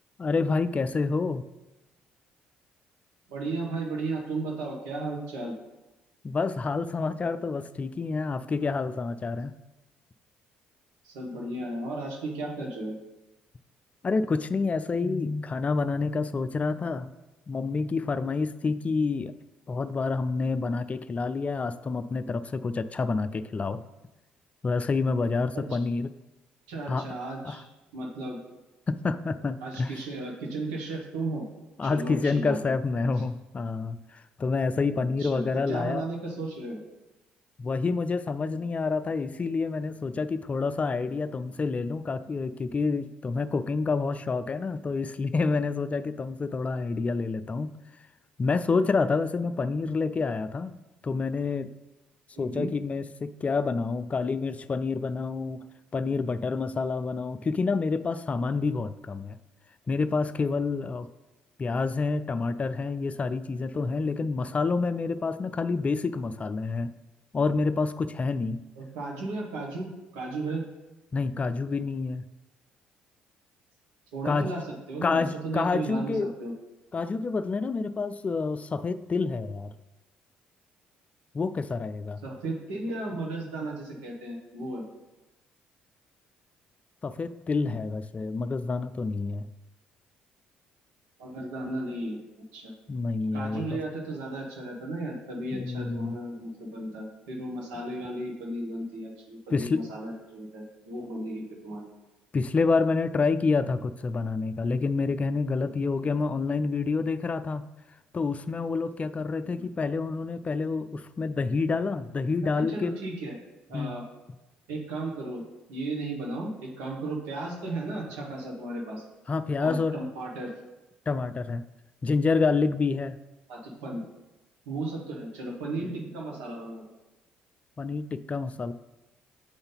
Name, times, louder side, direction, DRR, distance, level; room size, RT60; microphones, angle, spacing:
voice 1, 0.2-1.4 6.2-9.5 14.0-17.1 17.5-19.3 19.7-23.8 24.6-26.1 26.9-27.1 27.4-27.6 28.9-30.0 31.8-34.0 34.4-36.0 37.6-47.7 48.4-50.7 51.0-51.7 52.4-55.6 55.9-59.4 59.9-61.1 61.6-66.9 67.3-68.6 71.1-72.2 74.2-74.5 75.0-76.3 76.9-79.7 81.3-82.2 87.0-89.5 92.9-93.8 95.5-96.2 99.5-99.8 102.3-107.6 108.1-113.0 113.7-114.0 119.3-120.0 121.1-121.6 122.0-123.2 127.8-128.7, left 4 dB, 30° left, 13 dB, 0.4 m, -28 dB
voice 2, 3.3-5.5 11.0-12.9 25.5-25.6 26.7-28.4 29.6-31.4 31.8-32.6 35.0-36.8 52.3-52.7 68.8-70.7 74.1-76.5 82.2-84.8 91.2-92.2 92.5-92.7 93.3-101.9 109.5-109.6 112.7-113.3 113.7-114.0 114.7-115.4 115.7-119.0 119.6-120.5 123.5-124.1 124.6-126.9, right 2 dB, 75° right, -1 dB, 1.6 m, -35 dB
8.6 x 3.9 x 4.0 m, 1.0 s
hypercardioid pair, 50°, 4 cm